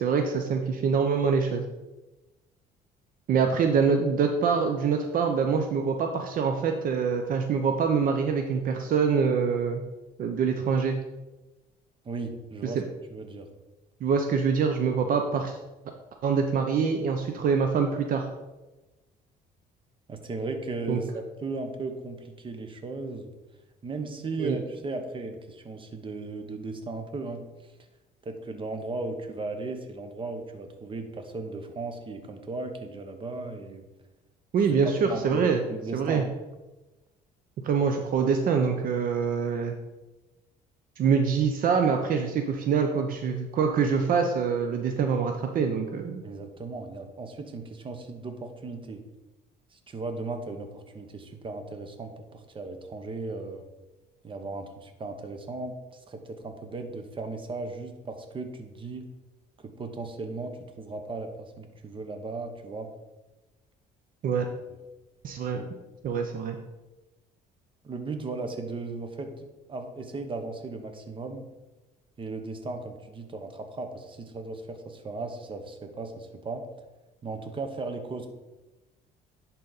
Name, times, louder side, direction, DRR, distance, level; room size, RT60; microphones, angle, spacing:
voice 1, 0.0-1.6 3.3-9.8 10.2-11.0 12.6-12.7 14.0-15.6 16.2-18.3 20.9-21.0 24.4-24.6 34.5-35.6 35.9-36.2 37.6-39.7 41.0-46.2 64.2-64.5 65.2-65.6 66.0-66.6, right 6 dB, 55° right, 5 dB, 0.7 m, -25 dB
voice 2, 12.0-12.8 13.1-13.5 20.1-23.3 23.8-27.5 28.2-33.8 34.8-36.3 46.2-49.0 49.7-53.6 54.2-55.7 56.1-59.0 59.8-62.9 65.5-65.7 67.8-71.5 72.2-76.7 77.2-78.3, right 3 dB, 30° right, 6 dB, 1.1 m, -36 dB
10.5 x 4.2 x 4.0 m, 1.1 s
cardioid pair, 110°, 17 cm